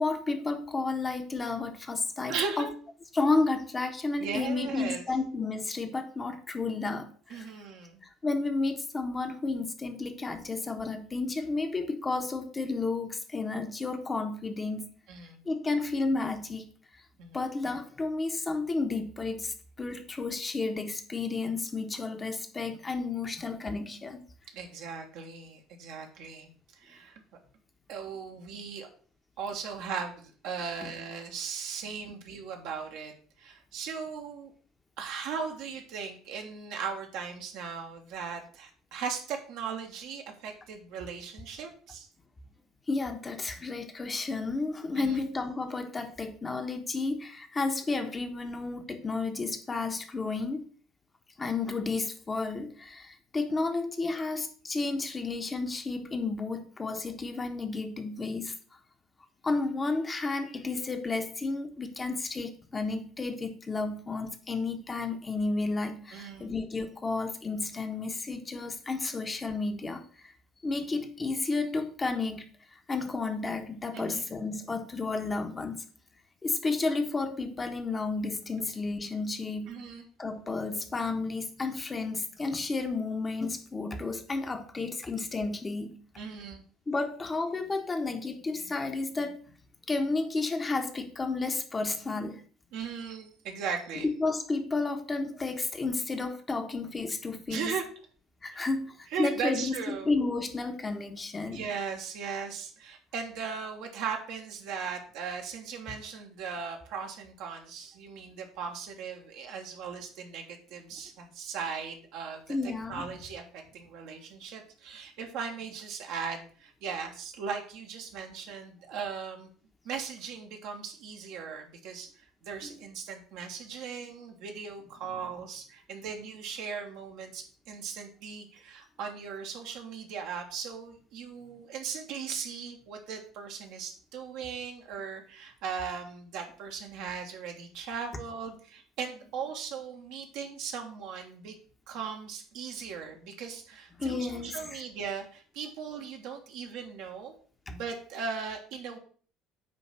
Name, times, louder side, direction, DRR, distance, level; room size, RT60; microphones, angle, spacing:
voice 1, 0.0-2.7 3.1-7.5 8.2-14.9 15.4-16.7 17.3-24.2 30.8-30.9 42.9-50.6 51.4-58.5 59.4-70.3 70.6-72.4 72.7-75.8 76.4-79.7 80.2-85.9 86.9-89.4 89.9-92.4 94.0-97.7 98.4-101.6 112.5-113.1 122.6-122.8 144.0-144.8 147.7-147.8, left 3 dB, 25° left, 6 dB, 1.3 m, -32 dB
voice 2, 2.3-2.7 4.2-5.0 7.3-8.0 15.1-15.4 17.2-17.4 24.5-27.2 27.9-28.9 29.4-33.1 33.4-34.5 35.0-42.1 45.0-45.2 66.1-66.5 73.9-74.2 79.7-80.0 86.2-86.6 92.7-94.1 97.5-97.8 98.5-98.6 99.1-100.1 101.5-112.4 112.9-119.5 119.8-122.1 122.4-141.6 141.9-147.3 147.7-149.0, right 6 dB, 65° right, 3 dB, 1.5 m, -38 dB
9.2 x 3.1 x 5.9 m, 0.43 s
hypercardioid pair, 65°, 0 cm